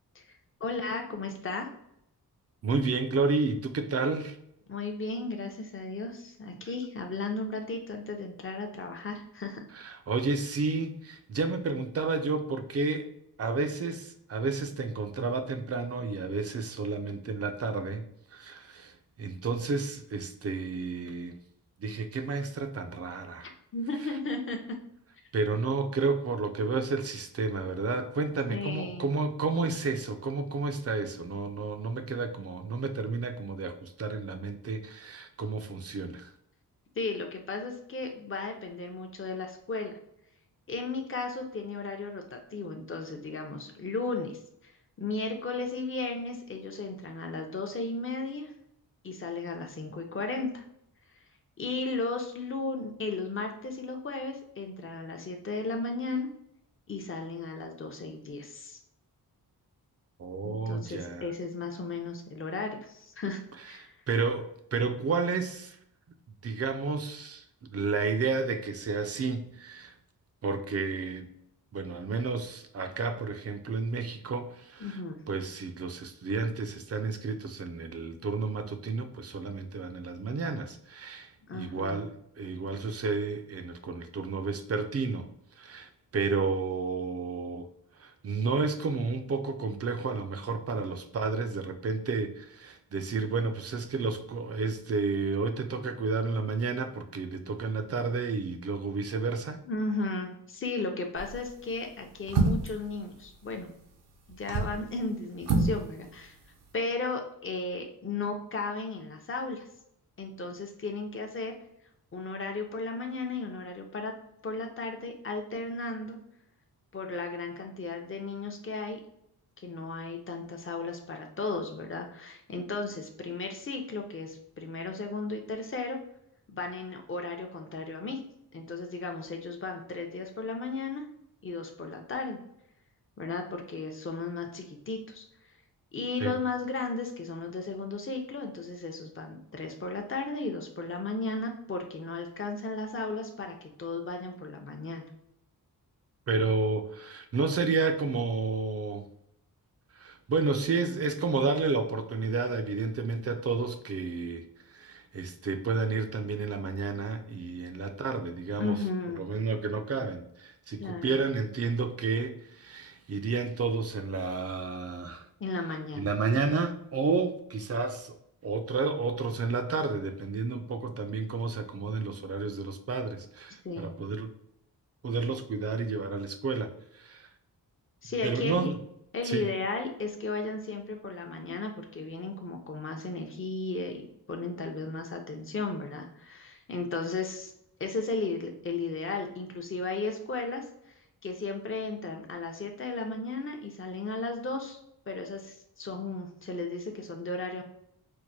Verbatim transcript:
Hola, ¿cómo está? Muy bien, Glory. ¿Y tú qué tal? Muy bien, gracias a Dios. Aquí hablando un ratito antes de entrar a trabajar. Oye, sí, ya me preguntaba yo por qué a veces, a veces te encontraba temprano y a veces solamente en la tarde. Entonces, este, dije, qué maestra tan rara. Pero no creo, por lo que veo, es el sistema, ¿verdad? Cuéntame, ¿cómo, Sí, cómo, cómo es eso? ¿Cómo, cómo está eso? No, no, no me queda como, no me termina como de ajustar en la mente cómo funciona. sí, lo que pasa es que va a depender mucho de la escuela. En mi caso tiene horario rotativo, entonces digamos lunes, miércoles y viernes ellos entran a las doce y media y salen a las cinco y cuarenta. Y los, lun y los martes y los jueves entran a las siete de la mañana y salen a las doce y diez. Oh, Entonces, ya. ese es más o menos el horario. Pero, pero ¿cuál es, digamos, la idea de que sea así? Porque, bueno, al menos acá, por ejemplo, en México, Ujú. pues si los estudiantes están inscritos en el turno matutino, pues solamente van en las mañanas. Ajá. Igual, igual sucede en el- con el turno vespertino, pero no es como un poco complejo a lo mejor para los padres de repente decir, bueno, pues es que los, co- este, hoy te toca cuidar en la mañana porque le toca en la tarde y luego viceversa. Ujú. Sí, lo que pasa es que aquí hay muchos niños. Bueno, ya van en disminución, ¿verdad? Pero eh, no caben en las aulas. Entonces tienen que hacer un horario por la mañana y un horario para, por la tarde, alternando por la gran cantidad de niños que hay, que no hay tantas aulas para todos, ¿verdad? Entonces, primer ciclo, que es primero, segundo y tercero, van en horario contrario a mí. Entonces, digamos, ellos van tres días por la mañana y dos por la tarde, ¿verdad? Porque son los más chiquititos. Y los Sí. más grandes, que son los de segundo ciclo, entonces esos van tres por la tarde y dos por la mañana, porque no alcanzan las aulas para que todos vayan por la mañana. Pero no sería como, bueno, sí es, es como darle la oportunidad evidentemente a todos que este, puedan ir también en la mañana y en la tarde, digamos, por lo Ujú, menos que no caben. Si claro, cupieran, entiendo que irían todos en la, en la en la mañana. mañana o quizás otra- otros en la tarde, dependiendo un poco también cómo se acomoden los horarios de los padres para Sí, poder, poderlos cuidar y llevar a la escuela. sí, Pero aquí el, no, el sí. ideal es que vayan siempre por la mañana porque vienen como con más energía y ponen tal vez más atención, ¿verdad? Entonces, ese es el, ide- el ideal. Inclusive hay escuelas que siempre entran a las siete de la mañana y salen a las dos, pero esas son, se les dice que son de horario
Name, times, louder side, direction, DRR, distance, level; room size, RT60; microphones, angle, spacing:
voice 1, 0.6-1.7 4.7-9.6 23.4-24.8 28.5-29.1 37.0-39.9 40.7-44.7 45.0-48.5 49.0-50.6 51.6-56.3 56.9-58.8 60.4-63.9 74.8-75.2 81.5-82.0 99.6-103.7 104.3-106.4 106.7-109.6 110.2-111.5 112.1-114.1 114.4-116.2 116.9-119.0 119.6-126.0 126.5-128.2 128.5-131.1 131.4-132.4 133.2-135.2 135.9-145.0 158.5-159.2 160.8-161.2 165.4-166.1 173.6-174.0 178.0-178.7 179.1-187.5 187.8-190.6 191.2-194.8 195.1-197.6, left 3 dB, 35° left, 4 dB, 0.7 m, -35 dB
voice 2, 2.6-4.4 9.7-13.1 13.4-18.9 19.2-21.4 21.8-23.5 25.3-36.3 60.2-61.2 64.1-65.8 66.4-69.9 70.4-71.3 71.7-75.0 75.3-85.3 85.6-87.7 88.0-99.6 136.2-136.3 146.3-149.0 150.0-154.4 154.7-158.8 159.2-165.2 166.0-168.2 168.4-174.3 175.0-177.3 178.2-178.8 179.2-179.5, right 4 dB, 40° right, 8 dB, 0.5 m, -31 dB
sound 1, 101.2-101.5 102.3-102.8 104.3-104.8 105.4-105.8 106.1-106.2, right 3 dB, 85° right, 0.7 m, -26 dB
4.5 x 2.1 x 2.6 m, 0.75 s
wide cardioid pair, 105°, 39 cm